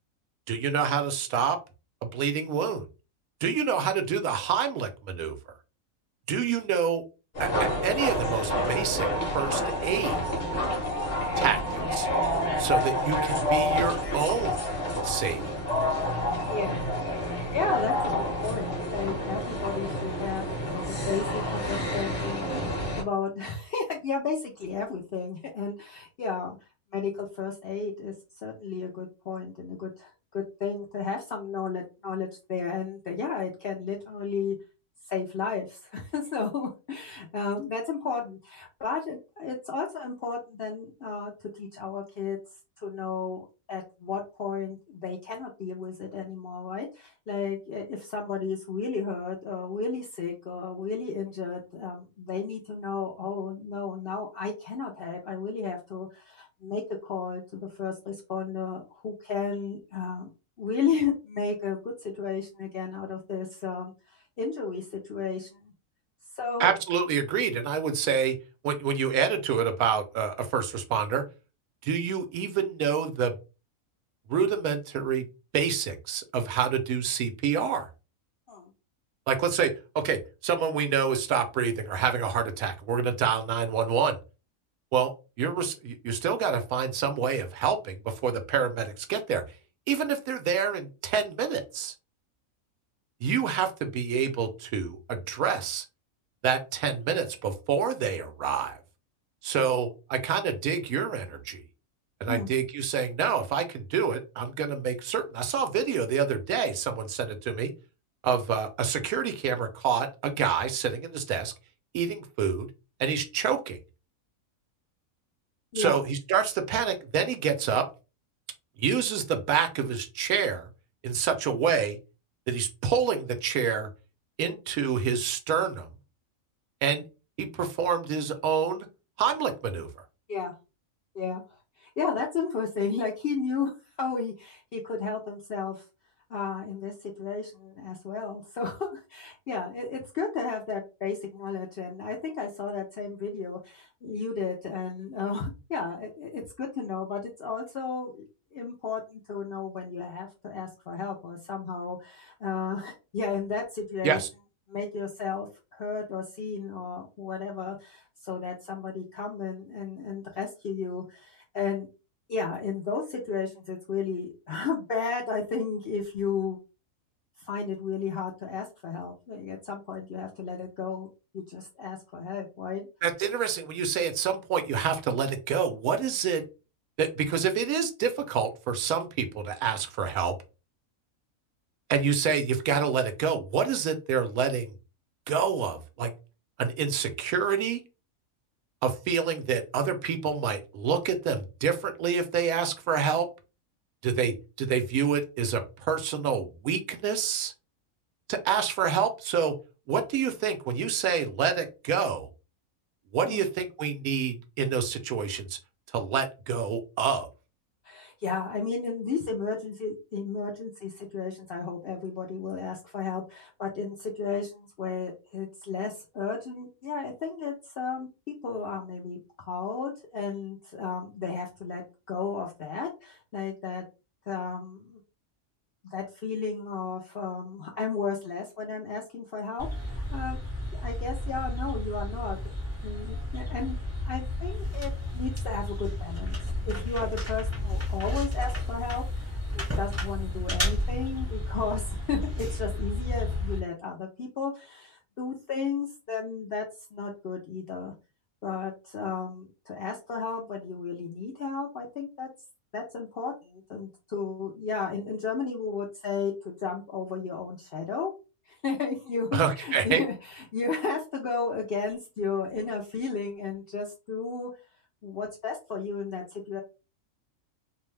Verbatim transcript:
Do you know how to stop a bleeding wound? Do you know how to do the Heimlich maneuver? Do you know a- a- any of the most basic first aid tactics so that you can be your own savior? Yeah. Yeah, that's important. And everybody should have basic understanding about, yeah, basically everything. And yeah, medical first aid is certainly a good point and a good good thing to have some knowledge knowledge there. And uh, yeah, it can literally save lives. So um, that's important. But it, it's also important then uh, to teach our kids to know at what point they cannot deal with it anymore, right? Like uh, if somebody is really hurt or really sick or really injured, um, they need to know, oh no, now I cannot help. I really have to make a call to the first responder who can uh, really make a good situation again out of this um, injury situation. So, Absolutely agreed. And I would say when when you added to it about uh, a first responder, do you even know the rudimentary basics of how to do C P R? hmm, Like, let's say, okay, someone we know is stopped breathing or having a heart attack. We're going to dial nine one one. Well, you're res- you you still got to find some way of helping before the paramedics get there, even if they're there in ten minutes. You have to be able to address that ten minutes before they arrive. So I kind of dig your energy. And I hmm, dig you saying, no, if I can do it, I'm going to make certain. I saw a video the other day, someone sent it to me, of uh, a security camera caught a guy sitting at his desk eating food and he's choking. yeah, So he starts to panic. Then he gets up, uses the back of his chair in such a way that he's pulling the chair into his sternum, and he performed his own Heimlich maneuver. yeah, yeah. Yeah, that's interesting. Like he knew how he he could help himself uh, in this situation as well. So yeah, it, it's good to have that basic knowledge. And I think I saw that same video you did. And uh, yeah, it, it's good to know. But it's also important to know when you have to ask for help or somehow, uh, yeah, in that Yes. situation, make yourself heard or seen or whatever, so that somebody come and, and, and rescue you. And yeah, in those situations, it's really bad, I think, if you find it really hard to ask for help. Like, at some point, you have to let it go. You just ask for help, right? That's interesting when you say at some point you have to let it go. What is it that, because if it is difficult for some people to ask for help and you say you've got to let it go, what is it they're letting go of? Like an insecurity, a feeling that other people might look at them differently if they ask for help? Do they do they view it as a personal weakness to ask for help? So what do you think when you say let it go? What do you think we need in those situations to let go of? Yeah, I mean, in these emergency emergency situations, I hope everybody will ask for help. But in situations where it's less urgent, yeah, I think it's um, people are maybe proud and um, they have to let go of that, like that. Um, that feeling of um, I'm worthless when I'm asking for help. Uh, I guess, yeah, no, you are not. Mm, yeah, and I think it needs to have a good balance. If you are the person who always asks for help, who doesn't want to do anything because it's just easier if you let other people do things, then that's not good either. But um, to ask for help when you really need help, I think that's that's important. And to yeah, in, in Germany we would say to jump over your own shadow. you Okay. you you have to go against your inner feeling and just do what's best for you in that situation.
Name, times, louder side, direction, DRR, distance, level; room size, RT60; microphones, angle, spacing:
voice 1, 0.5-1.6 2.0-2.8 3.4-5.4 6.3-7.0 7.4-9.1 9.3-10.2 11.4-12.1 12.6-14.6 15.0-15.4 66.6-68.4 68.6-71.2 71.8-73.4 74.3-75.3 75.5-77.9 79.3-84.2 84.9-85.1 85.4-89.4 89.9-91.9 93.2-95.8 96.4-98.8 99.4-101.6 102.2-107.7 108.2-111.5 111.9-112.7 113.0-113.8 115.7-117.8 118.8-120.7 121.0-122.0 122.5-123.9 124.4-125.9 126.8-127.0 127.4-128.9 129.2-129.9 154.0-154.3 173.0-176.4 177.0-180.3 181.9-184.7 185.3-186.1 186.6-187.8 188.8-193.3 194.0-197.5 198.3-199.5 199.9-202.3 203.1-205.6 205.9-207.3 259.3-260.0, right 7 dB, 80° right, 8 dB, 1.0 m, -27 dB
sound 1, 7.3-23.0, left 1 dB, 40° left, 0.9 m, -29 dB
voice 2, 16.5-16.8 17.5-20.4 20.7-22.5 23.0-26.6 26.9-28.1 28.4-34.6 35.1-41.3 41.6-42.4 42.8-60.3 60.6-65.7 66.3-66.8 78.5-78.7 102.3-102.5 115.7-116.0 130.3-130.5 131.1-131.4 131.8-133.7 134.0-135.8 136.3-148.2 148.5-154.2 154.7-155.5 155.7-161.9 162.3-166.6 167.4-171.1 171.3-172.9 203.2-203.4 207.8-219.2 219.4-223.8 224.3-225.0 225.8-230.4 230.8-232.4 232.8-236.4 236.7-246.7 246.9-247.9 248.4-252.3 252.7-258.1 258.5-264.5 265.0-266.6, left 5 dB, 65° left, -1 dB, 0.5 m, -33 dB
sound 2, 229.6-243.6, left 1 dB, 15° right, 0.7 m, -32 dB
2.7 x 2.1 x 3.1 m, 0.30 s
omnidirectional pair, 1.5 m